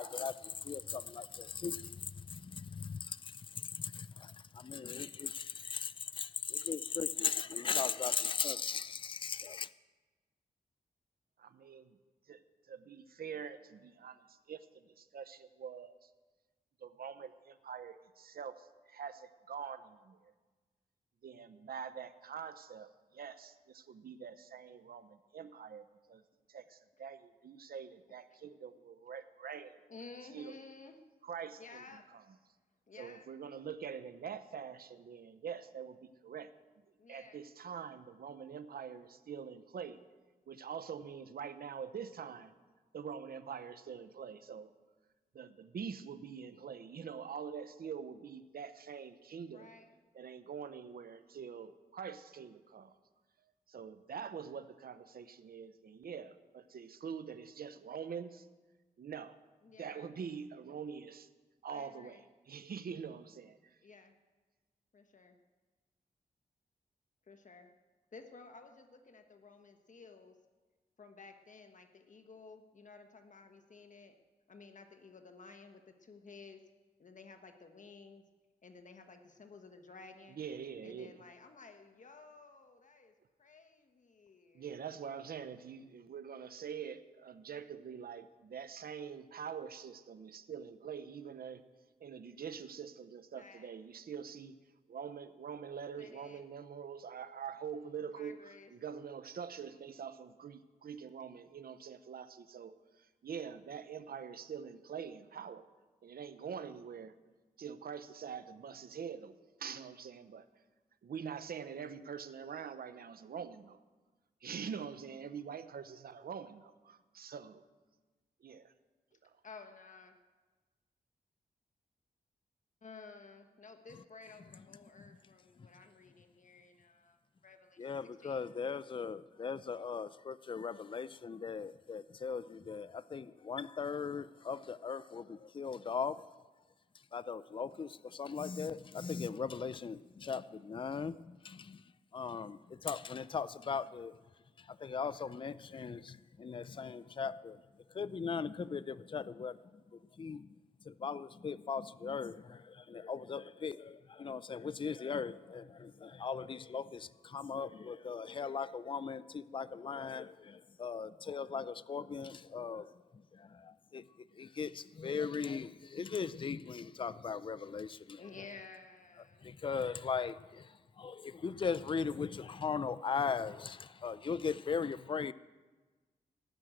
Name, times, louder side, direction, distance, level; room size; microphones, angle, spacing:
voice 1, 0.0-3.2 3.7-9.7 127.8-136.2 137.1-141.8 142.1-144.1 144.8-147.6 147.9-149.6 150.2-150.5 150.9-162.9 163.3-164.0 164.4-168.2 169.4-175.3, left 6 dB, 35° left, 0.4 m, -38 dB
voice 2, 11.4-12.0 12.3-12.4 12.7-16.1 16.8-20.3 21.2-26.2 26.5-29.8 30.3-30.6 31.2-32.2 33.0-36.5 37.1-40.0 40.5-42.5 42.9-44.7 45.3-49.7 50.1-52.9 53.7-58.5 59.0-59.4 59.8-61.3 61.6-63.8 80.3-81.2 84.5-91.6 92.0-94.6 94.9-105.6 106.0-107.2 107.6-110.5 111.0-113.8 114.4-117.6 118.4-118.7 119.2-119.4, right 7 dB, 70° right, 0.8 m, -45 dB
voice 3, 29.9-31.0 31.6-32.2 32.9-33.3 37.0-37.4 49.5-49.9 59.6-60.1 61.7-62.2 63.8-64.1 64.9-65.4 67.3-67.7 68.1-70.4 71.0-74.2 74.5-76.6 77.0-78.2 78.6-80.4 80.8-83.1 83.4-84.8 93.4-93.7 96.0-96.4 98.2-98.7 119.4-120.2 122.8-127.2 127.4-128.4 168.2-169.5, left 4 dB, 55° left, 1.2 m, -54 dB
18.5 x 6.3 x 8.9 m
cardioid pair, 70°, 16 cm